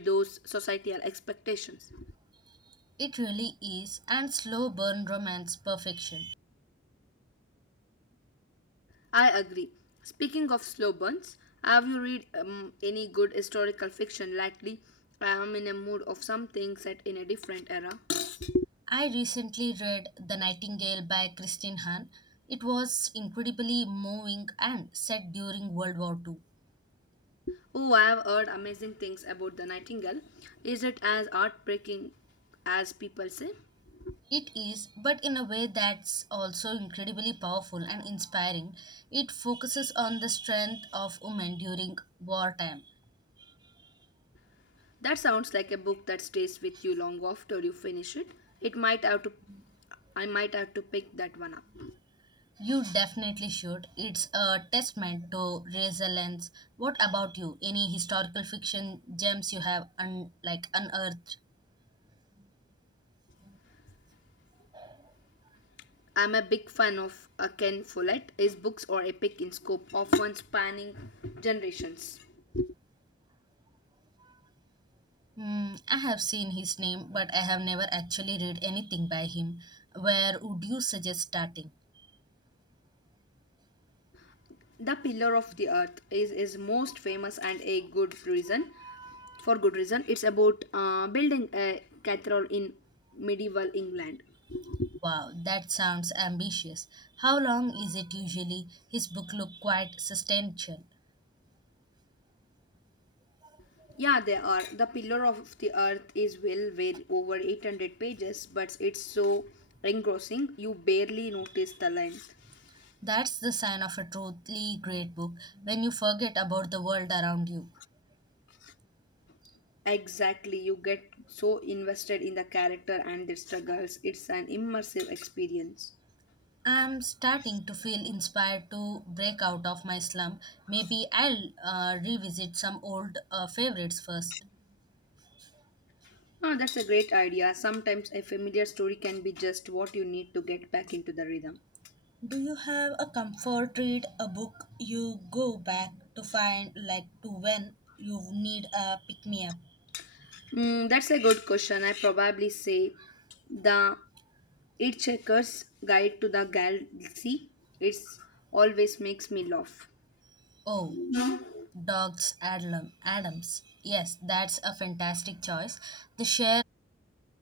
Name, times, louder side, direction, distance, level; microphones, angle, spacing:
voice 1, 0.0-1.9 9.1-9.7 10.2-11.3 11.6-14.8 15.2-18.7 27.5-32.1 32.7-33.6 34.1-34.2 45.0-48.4 48.6-49.4 50.2-51.9 66.2-72.2 72.5-72.7 84.8-88.7 89.4-92.8 93.1-94.2 94.5-95.0 104.0-109.5 109.8-112.3 119.9-125.9 134.3-134.4 136.4-141.6 149.9-150.1 150.5-153.0 153.5-154.0 154.8-157.5 157.8-158.2 158.5-159.7 160.9-161.7, left 3 dB, 70° left, 3.6 m, -30 dB
voice 2, 3.0-6.3 18.9-22.1 22.5-26.4 34.3-42.8 52.6-61.4 64.7-65.0 75.4-81.7 88.8-89.5 95.0-100.8 113.0-117.7 126.6-134.3 142.2-149.6 160.7-161.0 161.7-166.6, right 3 dB, 20° right, 7.9 m, -32 dB
head